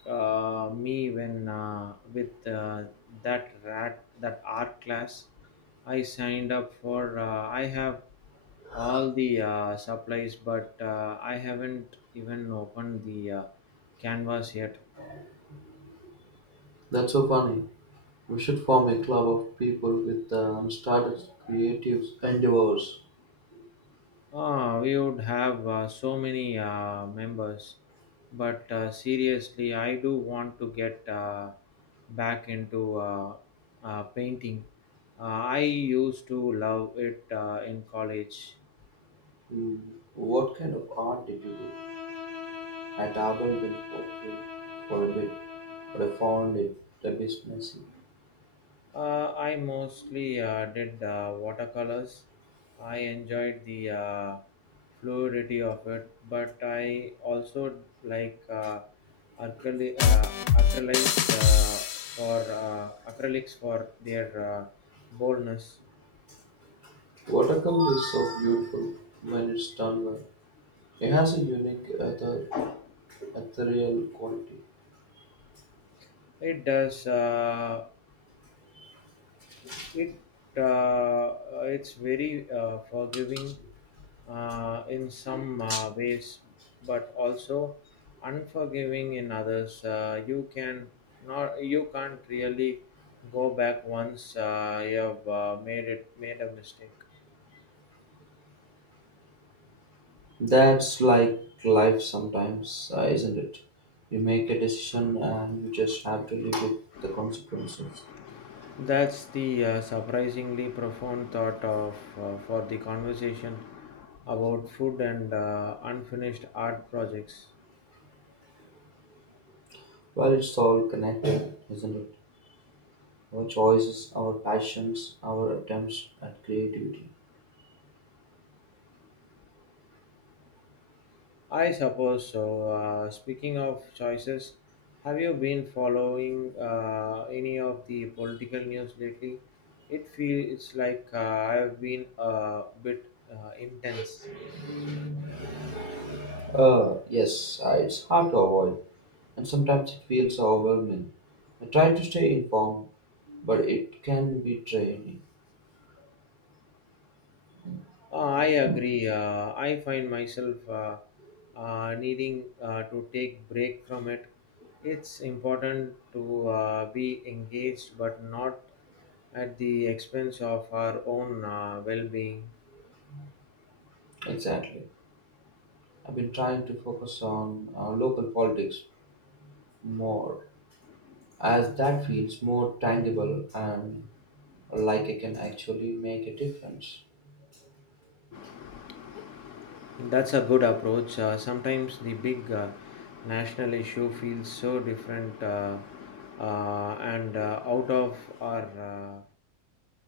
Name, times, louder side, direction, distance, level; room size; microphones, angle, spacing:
voice 1, 0.1-3.9 4.2-5.2 5.9-8.0 8.7-11.8 12.1-13.5 14.0-14.7 20.4-20.5 21.5-21.6 24.3-27.7 28.3-31.5 32.1-33.4 33.8-34.6 35.2-38.5 48.9-52.2 52.8-54.4 55.0-58.8 59.4-61.8 62.2-64.7 65.1-65.8 72.5-72.8 76.4-77.9 79.9-80.2 80.6-83.5 84.3-86.4 86.8-87.7 88.2-90.9 91.2-92.8 93.3-96.9 107.0-107.3 107.5-117.5 131.5-134.5 135.0-139.4 139.9-143.0 143.3-144.3 144.9-145.0 158.1-161.0 161.6-164.2 164.8-168.5 169.3-172.5 188.3-199.3, left 7 dB, 65° left, 0.8 m, -31 dB
voice 2, 8.6-9.0 15.0-15.3 15.8-15.9 16.9-17.6 18.3-23.0 39.5-41.7 43.0-44.4 44.9-45.3 45.9-46.7 47.0-47.8 50.0-50.3 67.3-70.2 71.0-72.5 73.2-74.4 78.8-78.9 79.5-80.0 85.7-85.8 100.4-103.5 104.1-106.8 107.0-107.9 120.2-122.0 123.3-127.1 143.9-148.8 149.4-151.1 151.6-152.8 153.3-155.2 157.6-157.8 158.6-158.8 173.1-173.3 174.2-174.8 176.0-178.8 179.8-180.4 181.4-184.0 184.7-187.0, right 1 dB, 30° right, 1.6 m, -27 dB
Bowed string instrument, 41.4-46.6, left 6 dB, 15° right, 3.5 m, -41 dB
sound 1, 60.0-62.3, left 8 dB, 85° left, 1.2 m, -22 dB
7.0 x 4.7 x 4.9 m
omnidirectional pair, 1.8 m